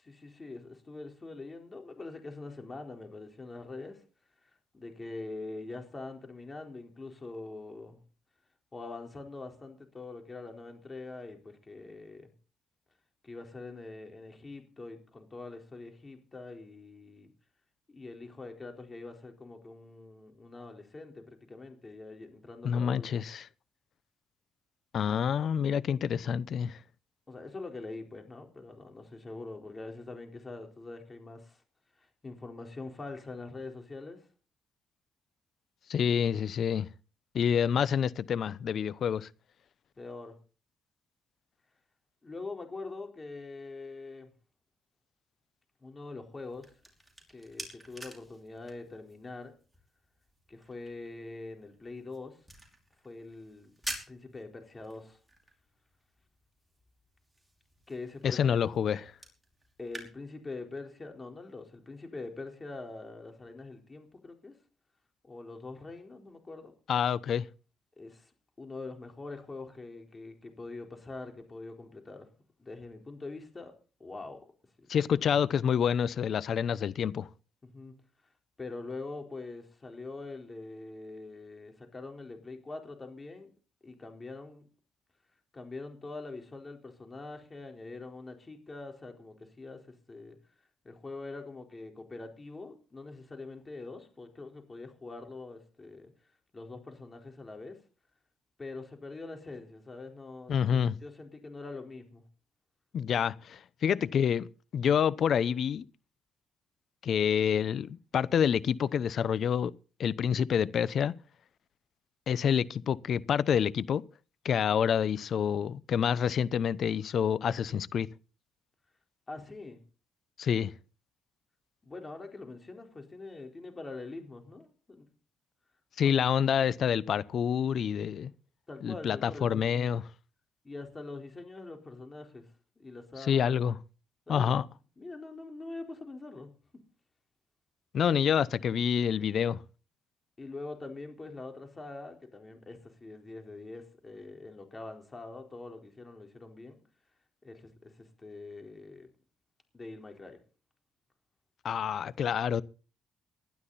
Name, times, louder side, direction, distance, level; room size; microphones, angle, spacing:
voice 1, 0.0-4.0 4.7-8.0 8.7-12.3 13.2-17.3 17.9-23.3 27.3-31.6 32.0-34.2 40.0-40.3 42.2-44.3 45.8-46.7 47.3-49.5 50.5-52.4 53.0-53.7 54.1-55.2 57.9-58.5 59.8-64.5 65.2-66.7 68.0-68.3 68.6-72.3 72.6-73.7 74.0-74.4 74.8-74.9 77.6-77.9 78.6-83.5 83.8-84.7 85.5-90.4 90.8-96.1 96.5-97.8 98.6-100.5 101.0-102.2 119.3-119.8 121.8-125.1 126.0-126.2 128.7-129.5 130.6-132.5 132.8-133.6 134.3-134.5 135.0-136.8 140.4-146.8 147.4-149.1 149.7-150.4, left 3 dB, 25° left, 4.3 m, -44 dB
voice 2, 22.6-23.5 24.9-26.8 35.9-36.9 37.3-39.3 58.2-59.1 66.9-67.5 74.9-77.3 100.5-100.9 102.9-105.8 107.0-109.7 110.0-111.1 112.3-114.0 114.4-118.1 120.4-120.7 126.0-128.3 128.8-130.0 133.3-133.8 134.3-134.7 137.9-139.6 151.6-152.6, left 8 dB, 60° left, 0.8 m, -28 dB
sound 1, 46.3-60.1, right 1 dB, 10° right, 5.4 m, -49 dB
20.0 x 12.0 x 4.2 m
cardioid pair, 90°, 0 cm